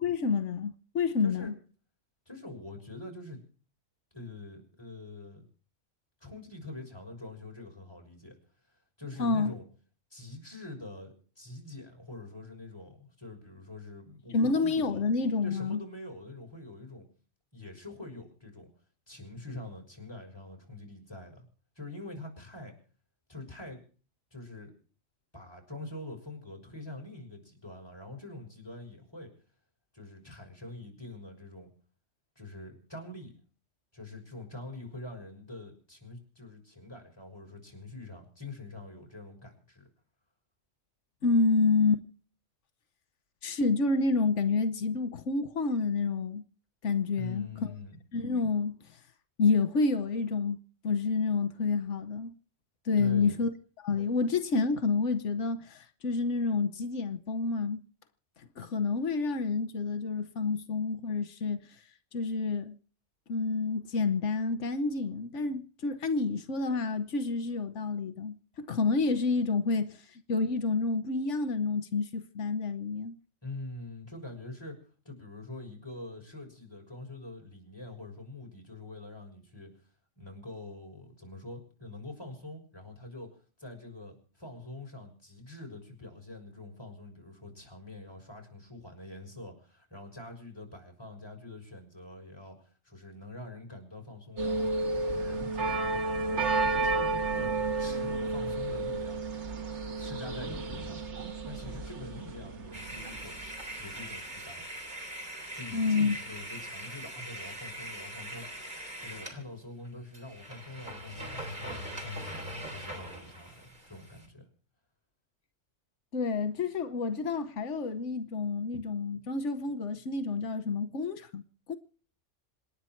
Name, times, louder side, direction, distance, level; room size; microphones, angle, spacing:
voice 1, 0.0-1.5 9.2-9.5 14.3-15.8 41.2-42.0 43.4-46.4 46.8-47.7 48.1-49.0 49.4-50.6 50.8-52.3 52.8-53.5 53.8-57.8 58.5-61.8 62.1-62.8 63.3-73.1 105.7-106.2 116.1-121.4 121.7-121.8, left 4 dB, 85° left, 1.4 m, -29 dB
voice 2, 2.3-3.4 4.1-5.4 6.2-8.4 9.0-9.6 10.1-15.1 15.4-17.1 17.5-18.7 19.1-21.5 21.8-22.7 23.3-23.8 24.3-24.7 25.3-29.3 29.9-31.7 32.4-33.3 33.9-39.9 47.1-48.0 53.0-53.4 73.4-74.8 75.0-79.7 80.2-83.3 83.6-94.7 94.9-99.2 99.9-101.0 101.4-103.4 103.8-104.6 105.5-108.5 109.0-114.5, left 2 dB, 20° left, 6.2 m, -45 dB
sound 1, 94.4-103.6 103.9-104.0, right 3 dB, 75° right, 1.6 m, -32 dB
sound 2, 102.7-109.4 109.8-109.9 110.1-114.3, right 1 dB, 40° right, 3.9 m, -41 dB
27.5 x 10.5 x 4.6 m
omnidirectional pair, 1.2 m